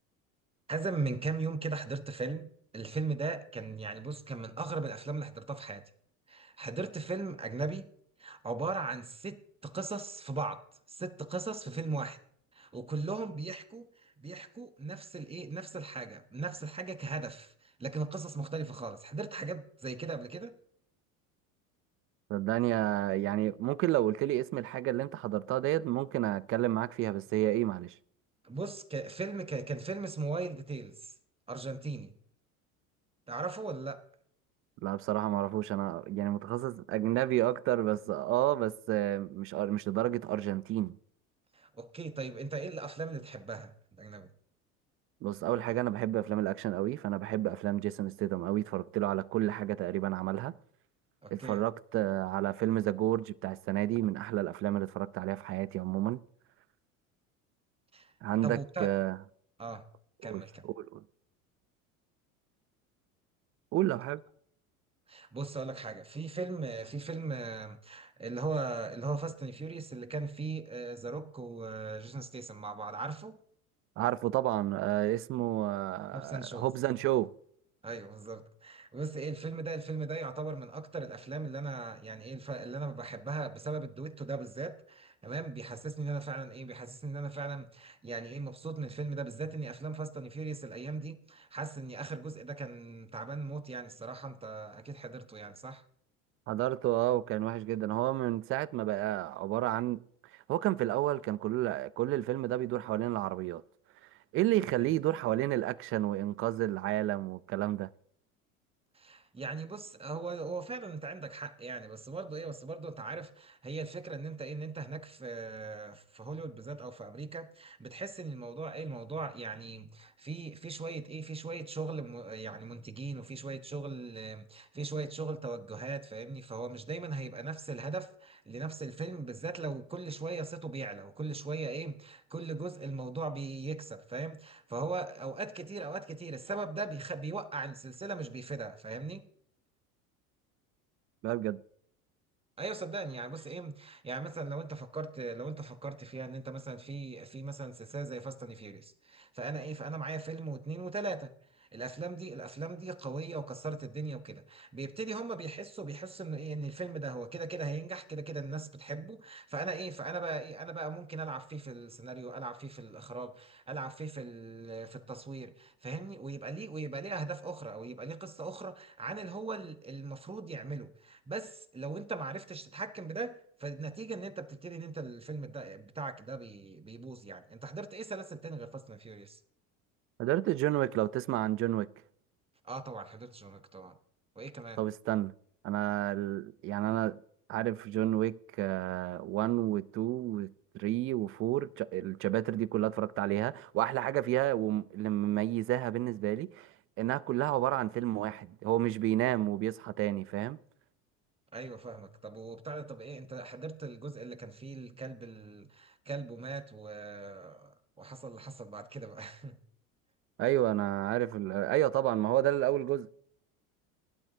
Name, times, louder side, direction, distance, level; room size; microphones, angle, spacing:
voice 1, 0.7-5.8 6.3-7.9 8.2-12.2 12.5-20.6 28.4-31.1 31.5-32.1 33.3-34.0 41.5-44.3 51.2-51.6 57.9-58.1 58.4-58.9 59.6-59.8 60.2-60.7 65.1-73.4 76.1-76.7 77.8-95.8 104.8-104.9 108.9-139.3 142.6-179.4 182.6-184.0 184.4-184.8 201.5-209.6, right 3 dB, 15° right, 1.1 m, -39 dB
voice 2, 22.3-27.9 34.8-40.9 45.2-50.5 51.3-56.2 58.2-59.2 60.2-61.0 63.7-64.2 74.0-77.3 96.5-100.0 100.5-103.6 104.3-107.9 141.2-141.6 180.2-181.9 184.8-185.3 185.6-187.2 187.5-196.7 197.0-200.6 210.4-213.1, right 15 dB, 30° right, 0.4 m, -30 dB
19.0 x 11.5 x 2.7 m
hypercardioid pair, 75°, 43 cm